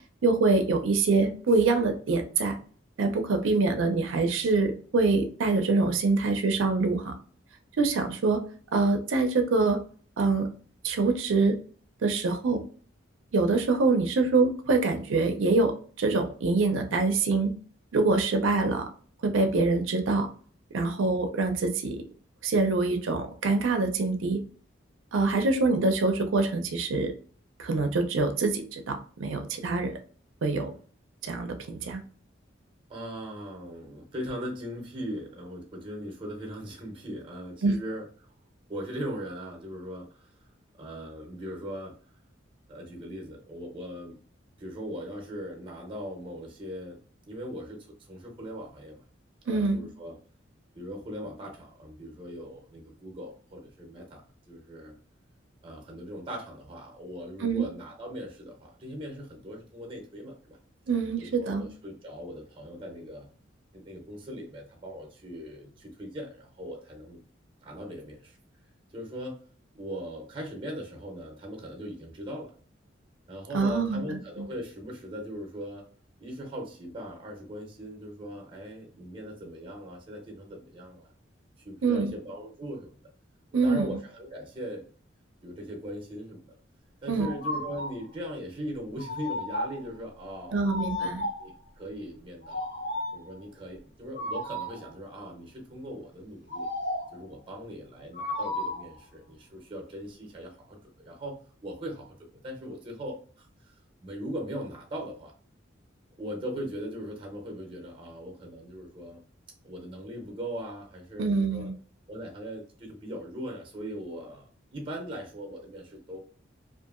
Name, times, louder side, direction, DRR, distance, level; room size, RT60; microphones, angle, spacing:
voice 1, 0.2-2.6 3.0-7.1 7.8-8.4 8.7-9.8 10.2-10.5 10.8-11.5 12.0-12.6 13.3-15.7 16.0-17.5 17.9-18.9 19.2-20.3 20.7-22.0 22.4-24.4 25.1-27.1 27.6-30.0 30.4-30.7 31.2-32.0 37.6-37.8 49.5-49.8 57.4-57.7 60.9-61.7 73.5-74.5 81.8-82.1 83.5-84.0 87.1-87.3 90.5-91.3 111.2-111.7, right 3 dB, 80° right, 6 dB, 0.4 m, -25 dB
voice 2, 32.9-38.3 38.7-40.4 40.8-42.0 42.7-44.2 44.6-49.0 49.5-50.2 50.7-55.0 55.6-60.6 61.2-63.3 63.7-67.2 67.6-68.4 68.9-69.4 69.7-72.5 73.3-75.8 76.2-81.1 81.6-83.0 83.5-84.9 85.4-86.5 87.0-90.7 91.4-91.5 91.8-92.7 93.1-96.7 97.1-103.7 104.0-105.3 106.2-109.2 109.6-111.7 112.1-116.2, equal, 25° right, 1 dB, 0.6 m, -39 dB
sound 1, 87.2-88.0 89.0-89.9 90.6-91.6 92.4-93.3 94.2-94.9 96.5-97.2 98.1-98.9, left 1 dB, 65° left, 1.2 m, -33 dB
2.7 x 2.4 x 2.4 m, 0.43 s
head